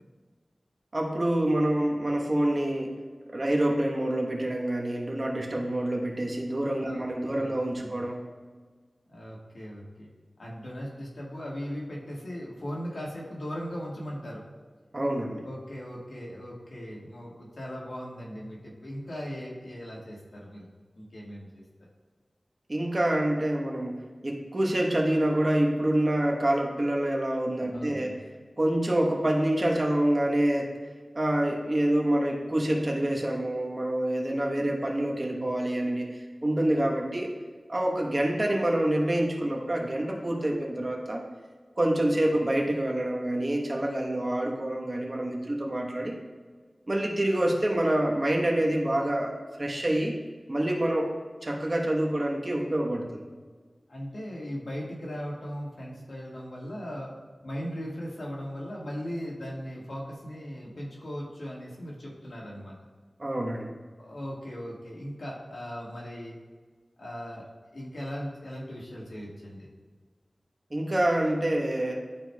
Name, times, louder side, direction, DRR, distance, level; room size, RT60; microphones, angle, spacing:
voice 1, 0.9-2.9 3.3-8.2 14.9-15.5 22.7-28.1 28.6-30.7 31.1-37.3 37.7-41.2 41.8-46.2 46.9-50.2 50.5-51.1 51.4-53.2 63.2-63.7 70.7-72.0, right 1 dB, 40° right, 0 dB, 1.1 m, -27 dB
voice 2, 6.8-8.0 9.1-10.1 10.4-14.4 15.4-20.7 21.0-21.6 27.7-28.2 53.9-57.1 57.4-62.8 64.0-66.4 67.0-67.5 67.7-69.7, equal, 80° left, -4 dB, 1.6 m, -38 dB
11.0 x 4.5 x 2.3 m, 1.5 s
wide cardioid pair, 65°, 0 cm